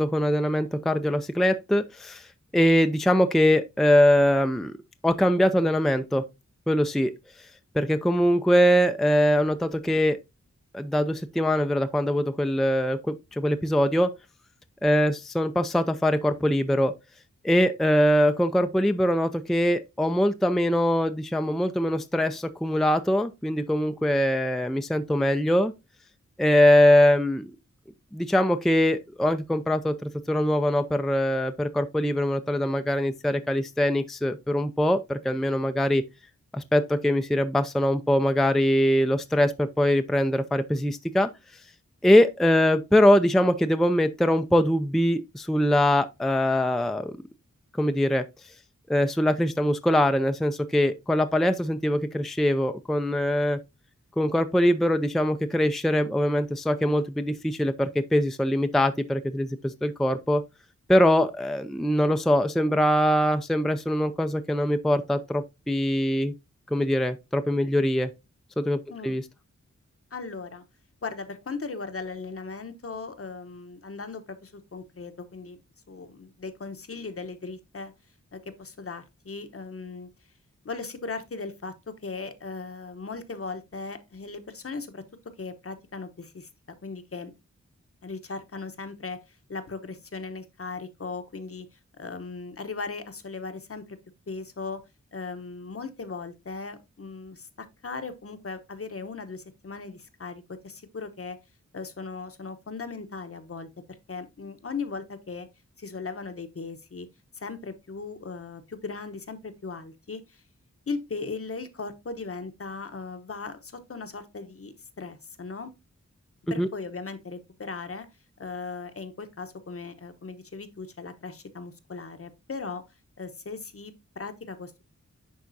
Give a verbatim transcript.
con allenamento cardio alla cyclette e diciamo che, ehm, ho cambiato allenamento, quello sì, perché comunque, ehm, ho notato che da due settimane, ovvero da quando ho avuto quel que cioè quell'episodio, ehm, sono passato a fare corpo libero e, ehm, con corpo libero noto che ho molta meno diciamo, molto meno stress accumulato, quindi comunque mi sento meglio. Ehm, diciamo che ho anche comprato attrezzatura nuova, no, per per corpo libero, in modo tale da magari iniziare calisthenics per un po', perché almeno magari aspetto che mi si riabbassano un po' magari lo stress per poi riprendere a fare pesistica e, ehm, però diciamo che devo ammettere ho un po' dubbi sulla uhm, come dire, ehm, sulla crescita muscolare, nel senso che con la palestra sentivo che crescevo, con con corpo libero diciamo che crescere ovviamente so che è molto più difficile perché i pesi son limitati, perché utilizzi il peso del corpo, però, ehm, non lo so, sembra sembra essere una cosa che non mi porta a troppi come dire, troppe migliorie, sotto quel punto di Mh. vista. Allora, guarda per quanto riguarda l'allenamento, uhm, andando proprio sul concreto, quindi su dei consigli, delle dritte, ehm, che posso darti, uhm, voglio assicurarti del fatto che, uhm, molte volte, ehm, le persone soprattutto che praticano pesistica, quindi che ricercano sempre la progressione nel carico, quindi, uhm, arrivare a sollevare sempre più peso, uhm, molte volte, mhmm, staccare o comunque avere una, due settimane di scarico, ti assicuro che, uhm, sono sono fondamentali a volte perché, mhmm, ogni volta che si sollevano dei pesi sempre più uhm, più grandi, sempre più alti, il pe il il corpo diventa uhm, va sotto una sorta di stress, no, per Mh-mh. poi ovviamente recuperare, uhm, e in quel caso come ehm, come dicevi tu c'è la crescita muscolare. Però, uhm, se si pratica questo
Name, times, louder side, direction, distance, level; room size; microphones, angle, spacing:
voice 1, 0.0-2.3 2.5-4.7 5.0-6.2 6.7-7.1 7.7-10.2 10.7-14.1 14.8-16.9 17.4-25.7 26.4-27.5 28.1-36.0 36.5-41.3 42.0-47.2 47.7-48.2 48.9-53.6 54.2-60.4 60.9-66.3 66.7-68.1 68.6-69.2 116.6-116.7, equal, ahead, 0.4 m, -22 dB
voice 2, 70.1-70.6 71.0-75.6 75.9-77.9 78.3-80.1 80.6-85.0 85.4-87.3 88.0-94.0 94.3-94.8 95.1-101.4 101.7-105.5 105.8-107.1 107.3-110.4 110.9-115.7 116.5-118.1 118.4-122.8 123.2-124.8, left 4 dB, 50° left, 0.9 m, -38 dB
10.5 x 3.6 x 2.6 m
wide cardioid pair, 70°, 29 cm